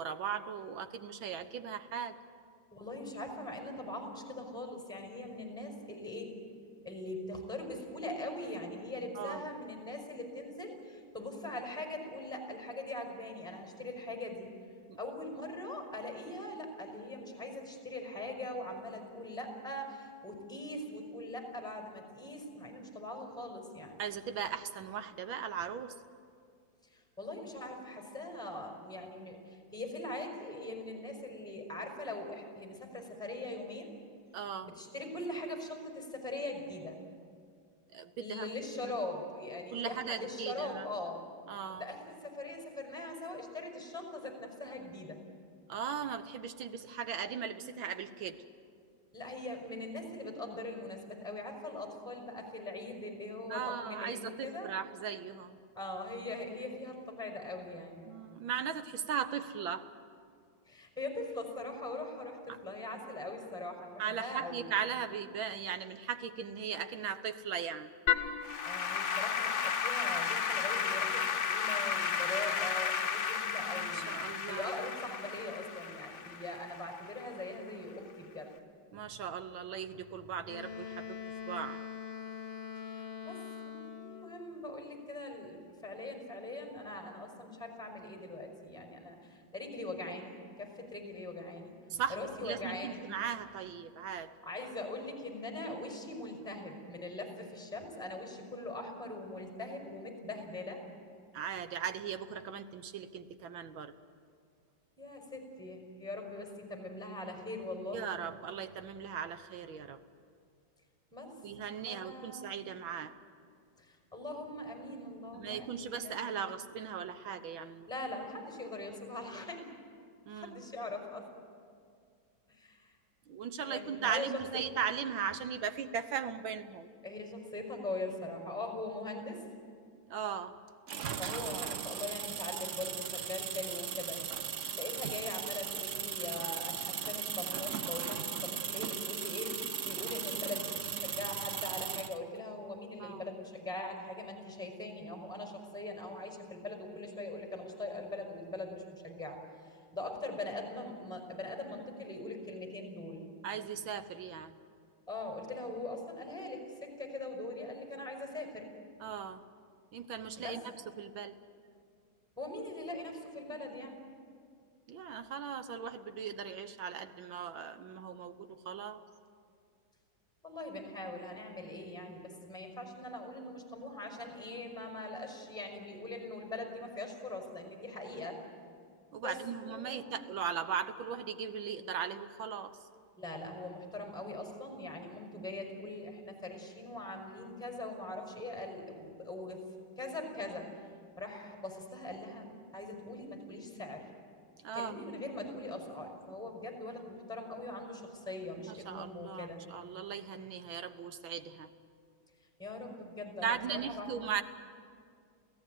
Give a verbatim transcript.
ورا بعض وأكيد مش هيعجبها حاجة. والله مش عارفة، مع إن طبعها مش كده خالص، يعني هي من الناس اللي إيه، اللي بتختار بسهولة قوي. يعني هي آه. لبسها من الناس اللي بتنزل تبص على حاجة تقول لا الحاجة دي عجباني أنا هشتري الحاجة دي. أول مرة ألاقيها لا، اللي هي مش عايزة تشتري الحاجة وعمالة تقول لا وتقيس وتقول لا بعد ما تقيس، مع إن مش طبعها خالص يعني. عايزة تبقى أحسن واحدة بقى العروس. والله مش عارفة، حاساها يعني م- هي في العادي هي من الناس اللي عارفة لو إح- اللي مسافرة سفرية يومين اه بتشتري كل حاجة في شنطة السفرية جديدة. بدها ل- للشراب، يعني كل حاجة واحنا جديدة. للشراب اه اه اه لآخر السفرية سافرناها سوا اشترت الشنطة ذات نفسها جديدة. اه ما بتحبش تلبس حاجة قديمة لبستها قبل كده. لا هي من الناس اللي بتقدر المناسبات قوي، عارفة الأطفال بقى في العيد اللي هو طقم اه العيد عايزة وكده. تفرح زيهم. اه هي هي فيها الطبع ده قوي يعني. مم. معناتها تحسها طفلة. هي طفلة الصراحة، وروحها روح طفلة، هي عسل قوي الصراحة، على بحبها حكيك قوي. عليها بيبان يعني، من حكيك ان هي اكنها طفلة يعني. اه هي الصراحة بتحسيها لسه لغاية دلوقتي الطفولة والبراءة والحاجات جميلة ما قوي. شاء هي الله. أقرب صاحبة ليا أصلا، يعني هي أنا بعتبرها زيها زي أختي بجد. ما شاء الله، الله يهديكم لبعض يا رب ويحببكم في بعض. بس المهم بقول لك كده، ال- فعليا فعليا انا انا اصلا مش عارفه اعمل ايه دلوقتي. يعني انا رجلي وجعاني، كفه رجلي وجعاني، راسي صاحبتي لازم تمشي وجعاني. معاها طيب عادي. عايزه اقول لك ان انا وشي ملتهب من اللف في الشمس، انا وشي كله احمر وملتهب ومتبهدله. عادي عادي، هي بكرة كمان تمشي لك انت كمان برضه. يا ستي يا رب بس يتمم لها على خير يا والله. رب الله يتمم لها على خير يا رب، بس ف ويهنيها وتكون سعيدة معاه. اللهم امين ما اللهم يكونش امين بس أهلها امين. غصبينها ولا حاجة يعني. لا لا محدش يقدر يغصبها على حاجه، مم. محدش يعرف اصلا. وإن شاء الله يكون يعني هي تعليمها زي شخص، تعليمها عشان يبقى فيه تفاهم بينهم. هي شخصيتها قوية الصراحة. اه هو مهندس، اه فهو ما شاء الله يعني متعلم برضه شغال حلو وكده. لقيتها جاية عمالة تقول لي آه، أنا حاسة القاموس، بقول لها القاموس ليه؟ بتقول لي إيه؟ بيقول إن البلد مش مشجعة حد على حاجة. قلت لها هو مين اللي اه البلد مشجعاه على حاجة؟ ما أنت شايفاني أهو، أنا شخصيا أهو عايشة في البلد وكل شوية يقول لك أنا مش طايقة البلد والبلد مش مشجعة. ده أكتر بني آدم بني آدم منطقي اللي يقول الكلمتين دول. عايز يسافر يعني. اه قلت لها وهو اصلا قالها لك سكه كده ودوري، قال لك انا عايزه اسافر. اه يمكن مش لاقي بس نفسه في البلد. هو مين اللي يلاقي نفسه في البلد يعني؟ يعني خلاص الواحد بده يقدر يعيش على قد ما ما هو موجود وخلاص. والله بنحاول، هنعمل ايه يعني؟ بس ما ينفعش ان انا اقول انه مش طموح، عشان ايه ما ما لقاش يعني بيقول انه البلد دي ما فيهاش فرص، لان دي حقيقه. وبعدين بس هما ما يتقلوا على بعض، كل واحد يجيب اللي يقدر عليه وخلاص. لا لا هو محترم قوي اصلا، يعني مامته جايه تقول احنا فارشين وعاملين كذا وما اعرفش ايه قال وكذا بكذا. راح باصص لها قال لها عايزه تقولي ما تقوليش سعر، اه كلميني من غير ما تقولي اسعار. فهو بجد ولد محترم قوي وعنده شخصيه ما مش ابن شاء امه الله ما وكده. شاء الله، الله يهنيها يا رب ويسعدها. يا رب بجد انا قعدنا بصراحه نحكي بعمل. وما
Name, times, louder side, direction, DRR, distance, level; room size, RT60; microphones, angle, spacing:
voice 1, 0.0-2.2 9.2-9.4 24.0-26.0 34.3-34.7 37.9-38.5 38.8-38.9 39.7-40.9 41.5-41.9 45.7-48.4 53.5-55.6 58.1-59.9 64.0-67.9 73.8-74.7 78.9-81.2 81.5-81.8 91.9-94.3 101.3-103.9 107.9-110.0 111.4-113.1 115.3-117.9 120.3-120.6 123.3-126.9 130.1-130.5 143.0-143.3 153.4-154.5 159.0-159.4 159.9-160.6 161.0-161.4 164.9-169.0 179.1-182.8 194.6-195.0 198.7-201.7 203.4-204.4, right 8 dB, 90° right, 10 dB, 1.8 m, -38 dB
voice 2, 2.7-6.3 6.8-14.5 15.0-24.0 26.9-33.9 34.7-37.0 38.2-41.2 41.7-45.2 49.1-54.7 55.7-58.0 60.7-64.7 68.6-78.5 82.9-91.7 92.1-93.0 94.4-100.8 105.0-108.1 111.1-111.4 111.8-112.4 113.8-116.1 117.9-119.7 120.3-121.3 122.6-122.9 123.6-124.6 127.0-129.4 131.2-134.2 134.7-153.3 155.1-158.7 160.4-160.6 162.4-164.0 170.4-178.4 179.2-179.4 179.6-180.2 183.2-189.6 190.0-190.7 191.2-192.5 192.7-194.1 194.7-199.6 202.6-204.1, left 2 dB, ahead, 4 dB, 5.1 m, -42 dB
Applause / Keyboard (musical), 68.1-77.4, left 7 dB, 45° left, 1.1 m, -33 dB
Wind instrument woodwind instrument, 80.4-84.4, left 7 dB, 25° left, 2.4 m, -43 dB
sound 1, 130.9-142.2, right 8 dB, 60° right, 0.8 m, -37 dB
29.0 x 16.5 x 9.3 m, 2.2 s
omnidirectional pair, 2.1 m